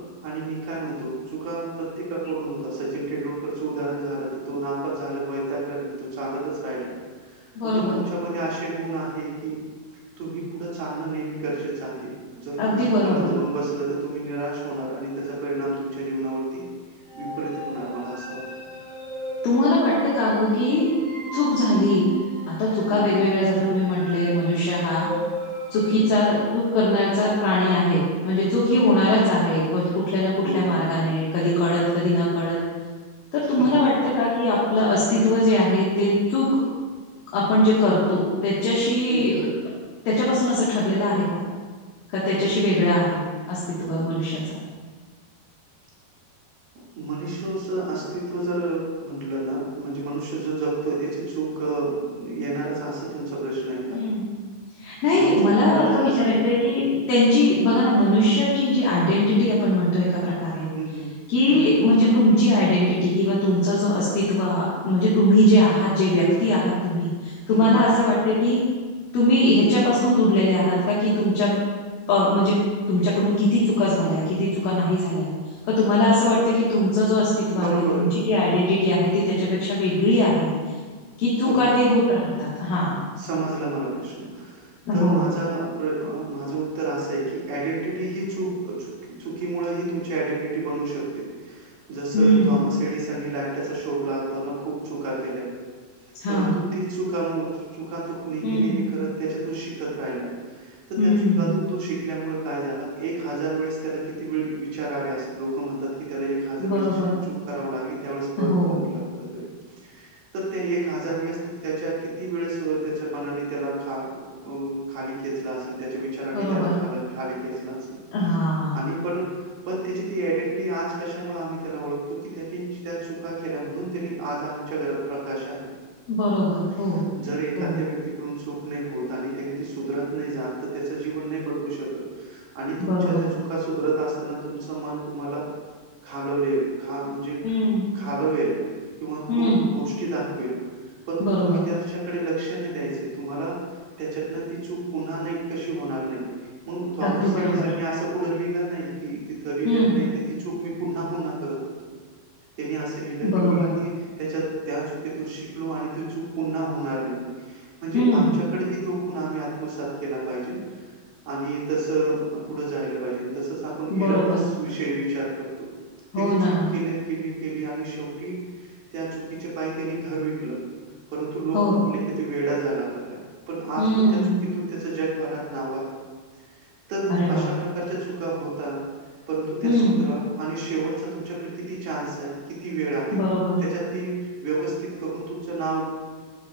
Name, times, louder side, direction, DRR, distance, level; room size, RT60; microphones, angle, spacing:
voice 1, 0.2-6.9 7.6-9.6 10.2-16.7 17.2-18.4 22.9-23.2 25.9-26.2 28.9-29.2 30.4-30.8 33.5-33.9 39.1-39.3 47.0-54.0 55.1-56.5 60.8-61.1 61.5-61.8 67.5-67.8 77.6-78.1 81.4-81.7 83.2-88.9 89.2-95.5 96.3-106.9 107.3-109.5 109.8-114.1 114.4-118.0 118.7-119.3 119.7-125.7 126.9-135.5 136.0-137.4 137.9-138.6 139.0-140.6 141.1-143.6 144.0-146.2 146.7-151.6 152.6-160.6 161.3-165.7 166.1-170.6 171.1-173.2 173.5-174.3 174.5-175.9 176.9-178.8 179.3-183.2 183.6-185.8, right 2 dB, 80° right, -6 dB, 4.2 m, -29 dB
voice 2, 7.6-8.0 12.6-13.3 19.4-20.9 21.3-22.0 22.5-25.1 25.7-32.6 33.3-36.6 37.3-39.5 40.1-41.4 42.1-44.4 53.9-54.2 54.8-60.7 61.3-68.6 69.1-71.5 72.1-72.6 72.9-75.3 75.6-80.5 81.2-83.0 84.9-85.3 92.1-92.5 96.2-96.6 98.4-98.8 101.0-101.5 106.6-107.1 108.4-108.8 116.3-116.7 118.1-118.8 126.1-127.0 127.6-127.8 132.8-133.2 137.4-137.9 139.3-139.6 141.2-141.6 147.0-147.7 149.6-150.0 153.2-153.7 157.9-158.3 163.9-164.4 166.1-166.7 171.5-171.8 173.8-174.4 177.1-177.5 179.6-180.0 183.1-183.6, left 1 dB, 65° left, -8 dB, 3.1 m, -21 dB
sound 1, 17.1-26.4, right 2 dB, 50° right, 4.0 m, -34 dB
12.0 x 10.0 x 2.4 m, 1.5 s
omnidirectional pair, 4.4 m